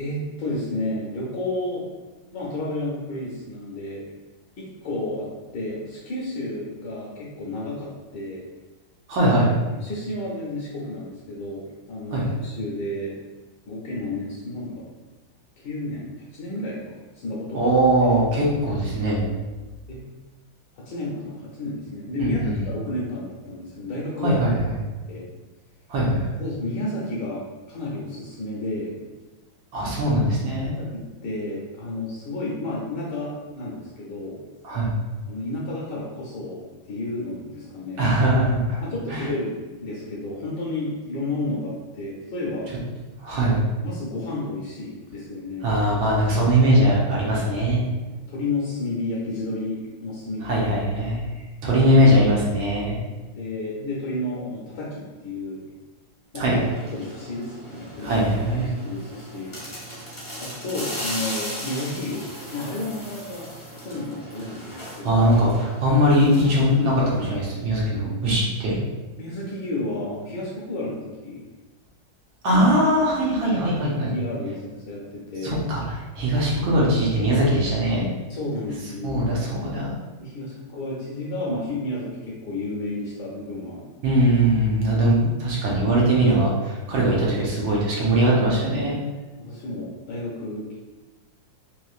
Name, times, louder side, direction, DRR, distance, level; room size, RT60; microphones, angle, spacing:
voice 1, 0.0-1.8 2.3-4.0 4.6-5.3 5.5-8.4 9.7-13.1 13.7-14.9 15.6-17.7 19.9-20.0 20.8-22.4 22.7-24.4 25.1-25.2 26.4-29.0 30.6-34.4 35.3-38.0 38.8-42.7 43.8-45.7 48.3-50.7 51.0-51.1 51.6-51.8 53.4-55.7 56.3-56.6 56.9-58.2 58.6-59.5 60.4-63.5 63.8-65.2 69.2-71.4 72.5-72.7 73.5-73.7 74.1-75.5 78.3-79.2 80.2-83.8 84.9-85.0 89.4-90.8, left 2 dB, 65° left, -5 dB, 1.2 m, -31 dB
voice 2, 9.1-9.5 12.1-12.3 17.5-19.3 22.2-22.7 24.2-24.7 25.9-26.3 29.7-30.7 34.6-35.0 38.0-38.8 39.1-39.3 43.2-43.6 45.6-47.8 50.4-51.2 51.6-53.0 56.4-56.6 58.0-58.7 65.0-68.8 72.4-74.1 75.4-78.1 79.0-79.9 84.0-88.9, right 1 dB, 75° right, -5 dB, 1.5 m, -21 dB
sound 1, 56.5-67.2, equal, 15° left, 0.7 m, -37 dB
3.6 x 3.0 x 2.4 m, 1.2 s
omnidirectional pair, 2.3 m